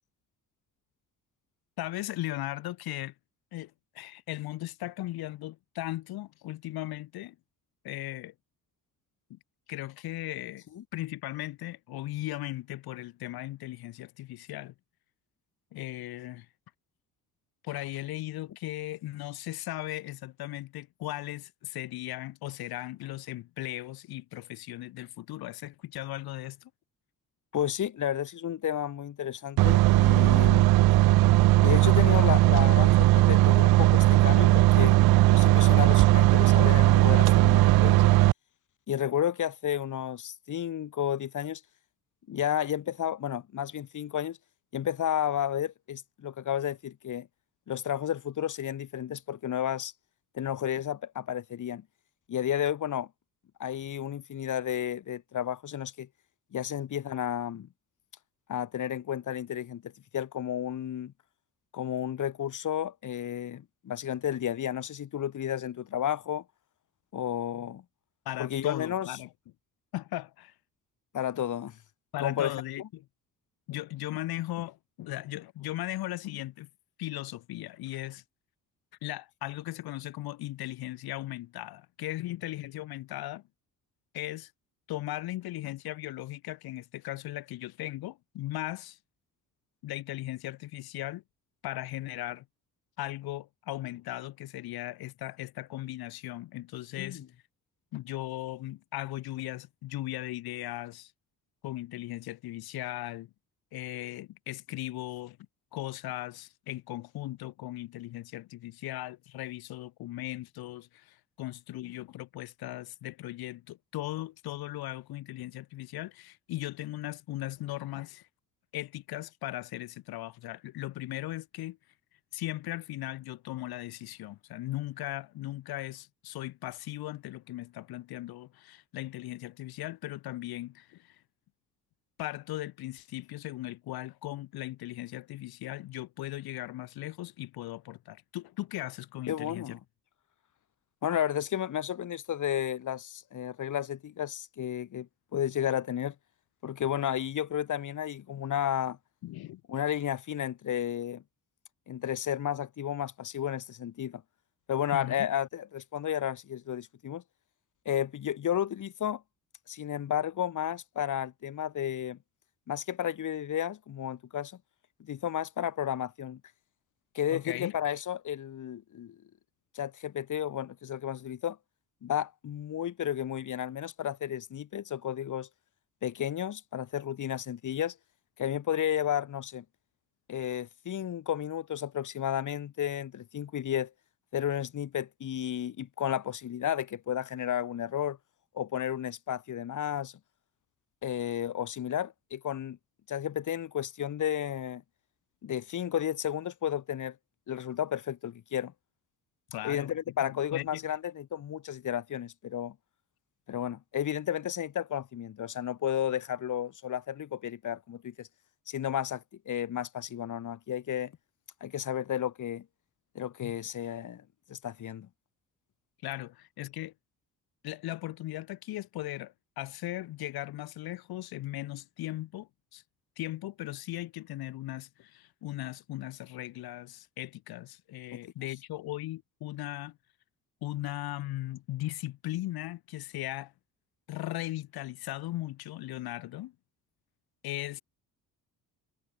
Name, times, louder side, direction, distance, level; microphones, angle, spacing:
voice 1, 1.8-3.1 3.5-7.3 7.8-8.3 9.3-9.4 9.7-10.6 10.9-14.7 15.7-16.5 17.6-26.7 68.2-69.3 69.9-70.5 72.1-73.0 73.7-76.7 77.0-78.2 79.0-83.4 84.1-84.5 84.9-89.0 89.8-91.2 91.6-92.4 93.0-97.2 97.9-101.1 101.6-103.3 103.7-105.4 105.7-118.3 118.7-121.8 122.3-131.2 132.2-139.8 149.2-149.6 154.9-155.3 167.3-167.8 199.5-199.9 200.5-200.8 213.4-213.5 216.0-216.9 217.6-222.8 223.2-230.0 230.6-233.5 234.1-236.5 237.4-237.8, left 16 dB, 90° left, 4.7 m, -38 dB
voice 2, 27.5-30.7 31.6-38.0 38.9-41.6 42.3-44.4 44.7-47.3 47.7-49.9 50.3-51.8 52.3-53.1 53.6-56.1 56.5-57.7 58.5-59.8 60.1-61.1 61.7-66.4 67.1-67.8 68.4-69.2 71.1-71.8 72.2-72.9 97.0-97.2 139.3-139.8 141.0-146.1 146.6-149.0 149.7-151.2 151.9-154.2 154.7-157.2 157.8-159.2 159.7-162.2 162.7-164.5 165.1-166.4 167.1-169.2 169.7-171.6 172.0-175.5 176.0-177.9 178.4-179.6 180.3-183.9 184.3-188.2 188.5-190.1 191.0-192.8 193.1-194.8 195.4-197.1 197.5-198.7 199.6-202.7 203.5-208.3 208.7-211.1 211.6-212.6 213.1-214.2 214.5-215.1 228.1-228.2, left 10 dB, 55° left, 4.9 m, -32 dB
sound 1, 29.6-38.3, right 17 dB, 85° right, 1.0 m, -19 dB
cardioid pair, 130°, 36 cm